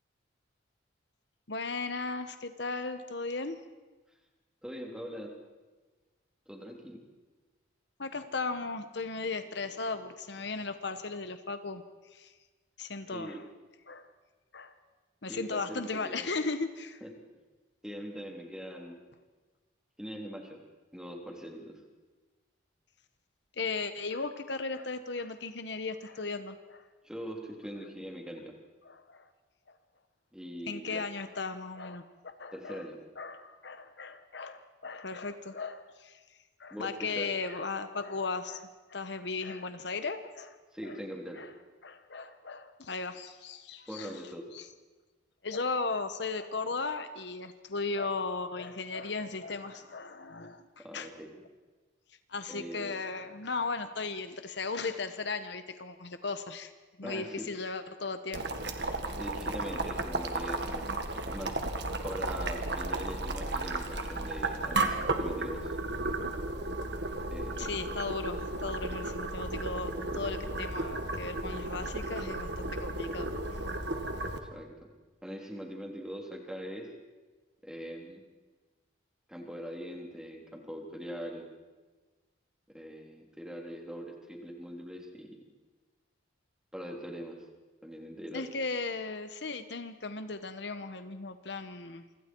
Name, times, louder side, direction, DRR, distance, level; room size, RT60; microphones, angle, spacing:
voice 1, 1.5-3.6 8.0-12.3 12.8-13.4 13.9-14.1 14.5-14.7 15.2-17.0 23.6-26.9 28.8-29.3 29.7-29.8 30.6-32.9 33.2-36.2 36.6-40.6 40.8-41.0 41.3-41.5 41.8-44.2 44.5-44.7 45.4-51.1 52.3-56.7 57.0-59.2 67.6-73.6 88.3-92.1, left 4 dB, 60° left, 9 dB, 1.2 m, -36 dB
voice 2, 4.6-5.3 6.5-7.0 13.1-13.4 15.3-16.3 17.0-17.1 17.8-18.9 20.0-20.6 20.9-21.7 27.0-28.5 30.3-31.0 32.5-33.0 36.7-36.9 37.1-37.3 40.7-41.4 43.9-44.4 50.8-51.3 52.5-52.9 57.0-57.5 59.1-60.9 61.2-61.6 62.0-65.7 67.3-67.7 74.5-74.7 75.2-76.9 77.6-78.2 79.3-81.5 82.7-85.3 86.7-87.4 87.8-88.5, equal, 5° right, 0 dB, 3.4 m, -42 dB
Boiling, 58.3-74.4, right 2 dB, 60° right, 2.0 m, -34 dB
28.0 x 25.5 x 4.7 m, 1.3 s
head